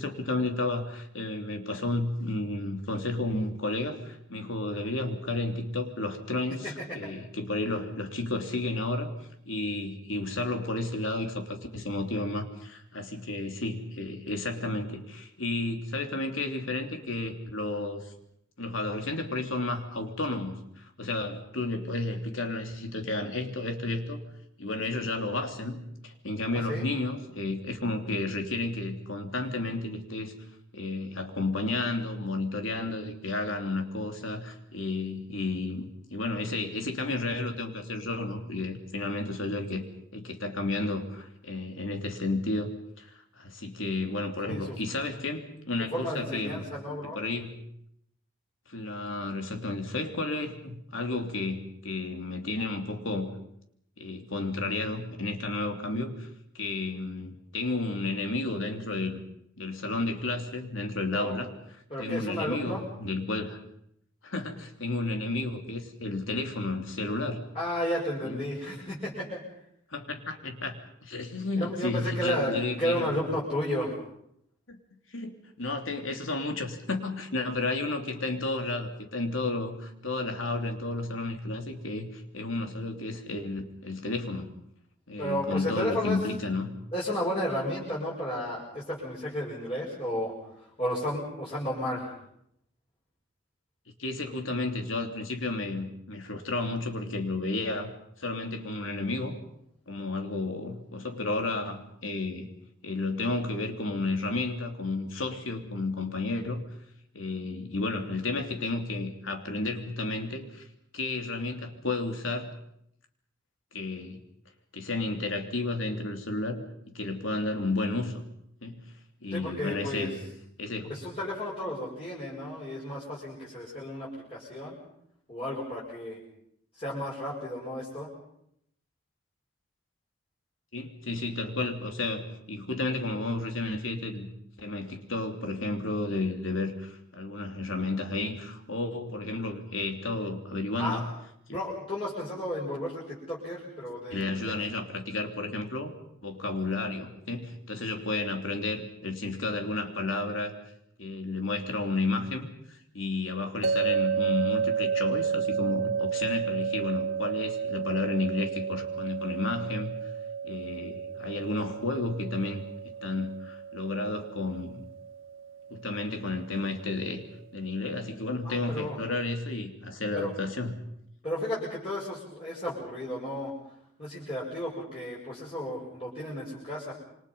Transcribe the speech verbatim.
Eso justamente estaba, eh, me pasó un, un consejo un colega, me dijo, deberías buscar en TikTok los trends que, que por ahí los, los chicos siguen ahora y, y usarlos por ese lado y capaz que se motivan más. Así que sí, eh, exactamente. Y sabes también que es diferente que los, los adolescentes por ahí son más autónomos. O sea, tú le puedes explicar, necesito que hagan esto, esto y esto, y bueno, ellos ya lo hacen. En cambio, ¿Ah, los sí? niños eh, es como que requieren que constantemente le estés eh, acompañando, monitoreando de que hagan una cosa eh, y, y bueno, ese, ese cambio en realidad lo tengo que hacer yo, ¿no? Porque finalmente soy yo el que, el que está cambiando eh, en este sentido. Así que, bueno, por Sí, ejemplo, ¿y su, sabes qué? su Una forma de cosa que, enseñanza, ¿no, que por bro? ahí, claro, exactamente, ¿sabes cuál es? Algo que, que me tiene un poco eh, contrariado en este nuevo cambio, que mm, tengo un enemigo dentro del, del salón de clase, dentro del aula, ¿Pero, pero qué tengo es un un enemigo alumno? del cual tengo un enemigo que es el teléfono, el celular. Ah, ya te ¿Sí? entendí. Yo, yo Sí, pensé que yo, yo era, que era un digo, alumno tuyo. no, te- esos son muchos. No, pero hay uno que está en todos lados, que está en todo lo- todas las aulas, en todos los salones de clase, que es uno solo, que es el, el teléfono, eh, Pero pues con el todo lo que teléfono es, implica, ¿no? es una buena herramienta, ¿no? Para este aprendizaje de inglés o, o lo están usando mal. Es que ese justamente yo al principio me, me frustraba mucho porque lo veía solamente como un enemigo, como algo, cosa, pero ahora eh, eh, lo tengo que ver como una herramienta, como un socio, como un compañero. Eh, y bueno, el tema es que tengo que aprender justamente qué herramientas puedo usar que, que sean interactivas dentro del celular y que le puedan dar un buen uso. ¿Sí? Sí, Y porque bueno, ese, pues, ese pues un teléfono todos lo tiene, ¿no? Y es más fácil que se descargue una aplicación o algo para que sea más rápido, ¿no? Esto. Sí, sí, sí, tal cual. O sea, y justamente como vos recién me decías, el tema de TikTok, por ejemplo, de, de ver algunas herramientas ahí, o por ejemplo, he estado averiguando Ah, que bro, ¿tú no has pensado en volverte TikToker, pero de le ayudan a inglés? ellos a practicar, por ejemplo, vocabulario, ¿sí? Entonces ellos pueden aprender el significado de algunas palabras, que le muestra una imagen y abajo le salen un multiple choice, así como opciones para elegir, bueno, cuál es la palabra en inglés que corresponde con la imagen. Eh, hay algunos juegos que también están logrados con justamente con el tema este de, del inglés, así que bueno, Ah, tengo que pero, explorar eso y hacer la pero adaptación. Pero fíjate que todo eso es, es aburrido, no, no es interactivo porque pues eso lo tienen en su casa.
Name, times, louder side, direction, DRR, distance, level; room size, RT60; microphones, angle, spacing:
voice 1, 0.0-9.1 9.4-18.1 18.6-24.2 24.6-30.3 30.7-39.8 40.1-42.7 43.0-46.6 47.0-47.6 48.7-53.3 54.0-56.3 56.5-59.2 59.6-61.5 62.0-63.6 64.2-67.4 68.2-68.4 69.9-73.2 74.7-74.8 75.1-84.5 85.1-86.7 94.0-97.9 98.2-99.4 99.9-102.5 102.8-106.6 107.1-110.7 110.9-112.5 113.7-114.2 114.7-118.2 118.6-118.8 119.2-120.2 120.6-120.9 130.7-132.2 132.5-134.3 134.6-141.0 144.1-145.9 146.2-150.5 151.0-159.9 160.4-162.6 163.0-164.8 165.7-167.2 167.5-170.7, left 2 dB, 85° left, 5 dB, 3.3 m, -32 dB
voice 2, 6.6-7.1 26.5-26.8 44.4-44.8 45.9-47.2 61.1-61.5 61.9-62.8 67.5-69.4 71.6-74.0 85.2-86.2 86.9-92.1 119.3-120.1 120.9-124.8 125.3-126.2 126.7-128.1 140.8-141.1 141.5-144.5 168.4-169.0 170.1-170.3 171.2-173.5 174.0-176.9, left 1 dB, 30° left, -6 dB, 6.7 m, -33 dB
sound 1, 153.6-166.8, right 6 dB, 85° right, 1.0 m, -32 dB
27.5 x 25.5 x 5.6 m, 0.73 s
head